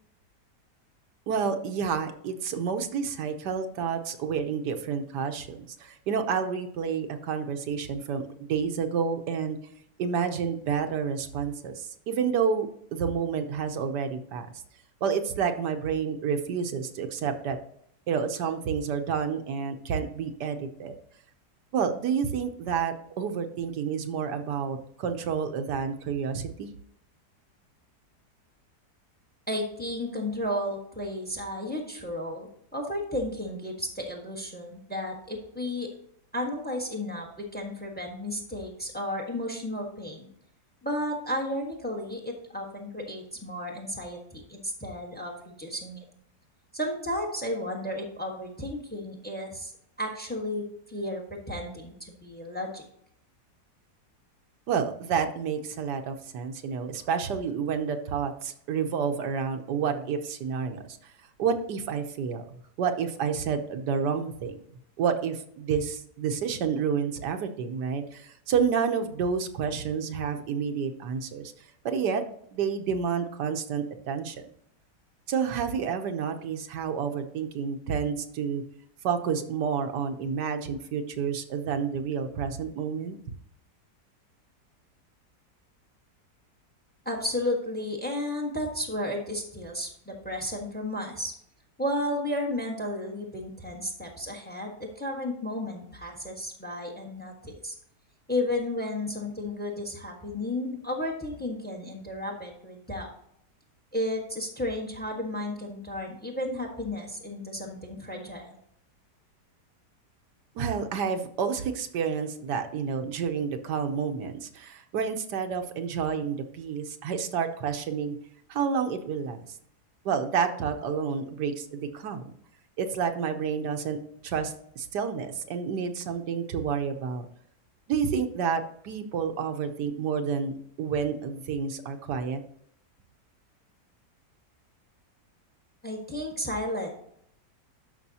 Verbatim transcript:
Well, yeah, it's mostly cycle thoughts wearing different costumes. You know, I'll replay a conversation from days ago and imagine better responses, even though the moment has already passed. Well, it's like my brain refuses to accept that, you know, some things are done and can't be edited. Well, do you think that overthinking is more about control than curiosity? I think control plays a huge role. Overthinking gives the illusion that if we analyze enough, we can prevent mistakes or emotional pain. But ironically, it often creates more anxiety instead of reducing it. Sometimes I wonder if overthinking is actually fear pretending to be logic. Well, that makes a lot of sense, you know, especially when the thoughts revolve around what if scenarios. What if I fail? What if I said the wrong thing? What if this decision ruins everything, right? So none of those questions have immediate answers, but yet they demand constant attention. So, have you ever noticed how overthinking tends to focus more on imagined futures than the real present moment? Absolutely, and that's where it steals the present from us. While we are mentally living ten steps ahead, the current moment passes by unnoticed. Even when something good is happening, overthinking can interrupt it with doubt. It's strange how the mind can turn even happiness into something fragile. Well, I've also experienced that, you know, during the calm moments, where instead of enjoying the peace, I start questioning how long it will last. Well, that thought alone breaks the calm. It's like my brain doesn't trust stillness and needs something to worry about. Do you think that people overthink more than when things are quiet? I think silent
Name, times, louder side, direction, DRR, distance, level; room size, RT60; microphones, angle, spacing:
voice 1, 1.3-9.6 10.0-14.5 15.0-17.6 18.1-20.9 21.7-26.7 54.7-61.0 61.4-62.4 62.8-64.6 65.0-71.5 71.8-72.2 72.5-74.4 75.3-78.6 79.0-83.2 110.6-118.2 118.5-119.4 120.0-122.2 122.8-124.0 124.2-127.3 127.9-132.4, right 6 dB, 80° right, 6 dB, 1.4 m, -29 dB
voice 2, 29.5-35.9 36.3-40.3 40.8-46.0 46.7-49.7 50.0-52.8 87.0-91.3 91.8-97.7 98.3-103.1 103.9-108.6 135.8-136.9, left 1 dB, 5° left, 2 dB, 1.3 m, -33 dB
12.0 x 5.6 x 2.8 m, 0.70 s
omnidirectional pair, 1.8 m